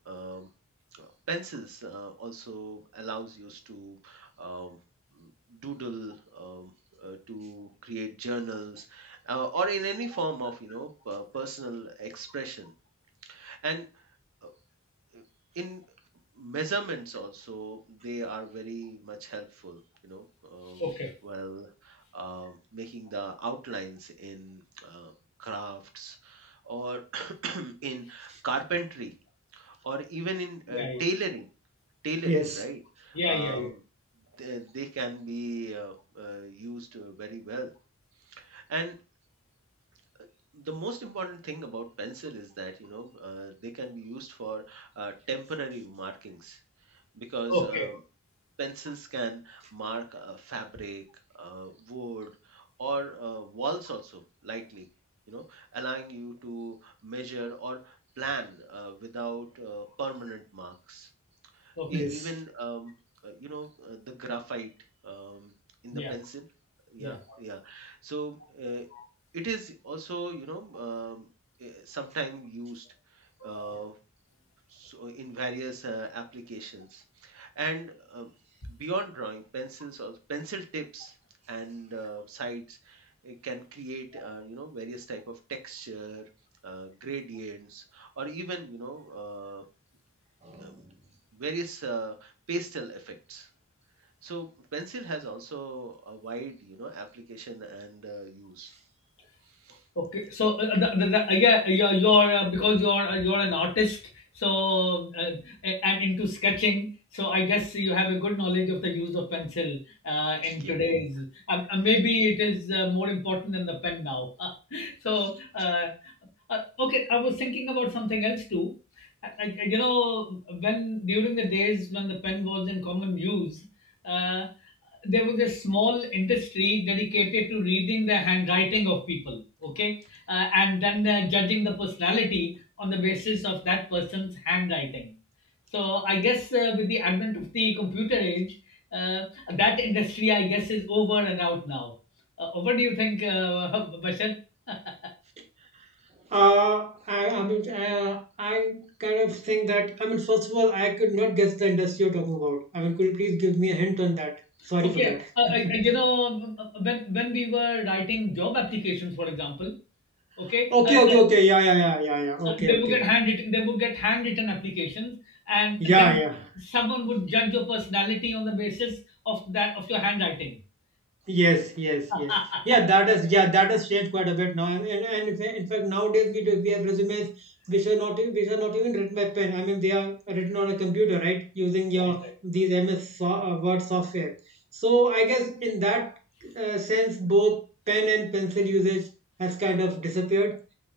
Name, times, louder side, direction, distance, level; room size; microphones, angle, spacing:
voice 1, 0.1-0.5 1.0-4.8 5.1-6.7 7.0-12.7 13.2-13.9 14.4-14.5 15.1-15.2 15.6-15.8 16.4-20.9 21.2-25.1 25.4-29.1 29.5-31.5 32.0-33.8 34.3-37.7 38.3-39.0 40.5-46.6 46.9-48.0 48.6-51.0 51.4-54.9 55.3-61.1 61.6-62.9 63.2-64.7 65.0-65.5 65.8-66.5 66.9-68.9 69.3-71.3 71.6-72.9 73.2-74.0 74.7-78.3 78.7-81.1 81.5-86.2 86.6-89.6 90.6-90.8 91.3-93.5 94.2-98.7 99.6-99.8 110.4-110.8 115.2-115.3, right 3 dB, 85° right, 0.7 m, -37 dB
voice 2, 20.8-21.1 30.7-31.0 33.1-33.7 47.5-47.8 61.8-61.9 65.9-66.1 67.0-67.1 73.4-73.8 100.0-104.0 104.4-106.9 107.1-109.8 110.0-116.1 116.5-118.7 119.2-123.6 124.0-124.5 125.0-132.5 132.8-135.1 135.7-138.5 138.9-141.9 142.4-144.3 144.7-144.9 154.8-159.7 160.4-161.2 162.4-165.1 165.5-166.2 166.7-168.9 169.2-170.6 172.1-172.6 181.9-182.3, left 3 dB, 75° left, 1.1 m, -26 dB
voice 3, 61.9-62.2 90.4-90.7 146.3-154.4 154.7-155.2 155.6-155.7 160.7-162.8 165.8-166.4 171.3-172.3 172.7-177.3 177.7-184.3 184.7-186.1 186.4-189.0 189.4-190.6, right 1 dB, 30° right, 0.6 m, -24 dB
3.7 x 3.1 x 2.6 m
head